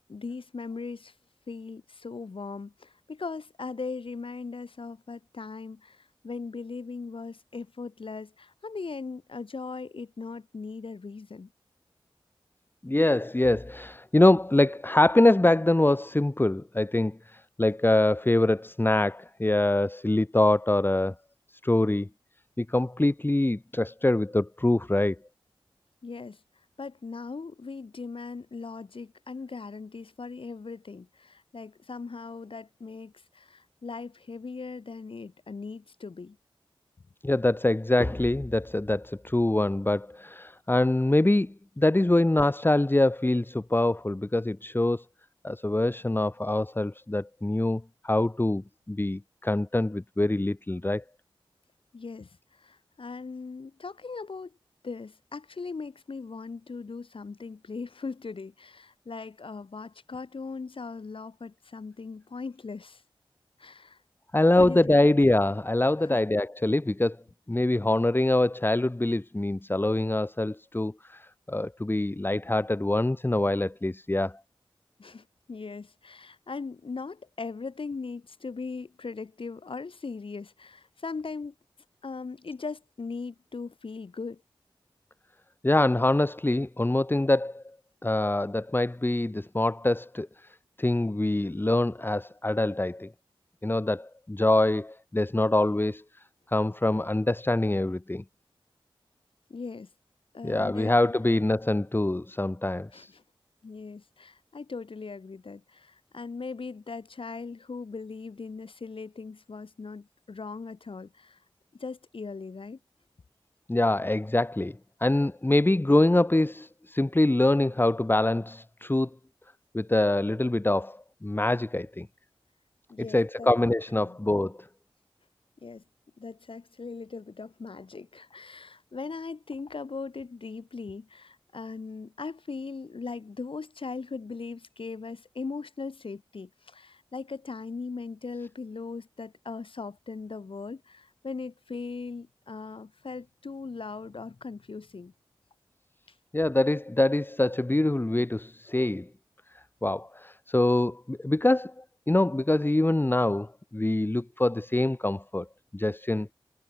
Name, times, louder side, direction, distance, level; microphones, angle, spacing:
voice 1, 0.1-1.1 1.5-11.5 26.0-26.4 26.8-36.4 51.9-54.6 54.8-63.0 63.6-64.0 64.6-65.0 66.0-66.2 75.0-81.5 82.0-84.4 99.5-99.9 100.3-101.1 102.9-103.2 103.6-111.4 111.7-112.8 122.9-123.5 123.9-124.2 125.6-125.8 126.2-145.1, left 4 dB, 70° left, 6.3 m, -39 dB
voice 2, 12.8-21.1 21.6-22.1 22.6-25.2 37.2-45.0 45.4-51.0 64.3-67.2 67.5-74.4 85.6-87.6 88.0-90.3 90.8-93.1 93.6-96.0 96.5-98.2 100.4-103.1 113.7-119.1 119.7-122.1 123.1-124.5 146.3-149.1 149.8-155.5 155.7-156.3, left 1 dB, 20° left, 3.5 m, -24 dB
wide cardioid pair, 75°, 9 cm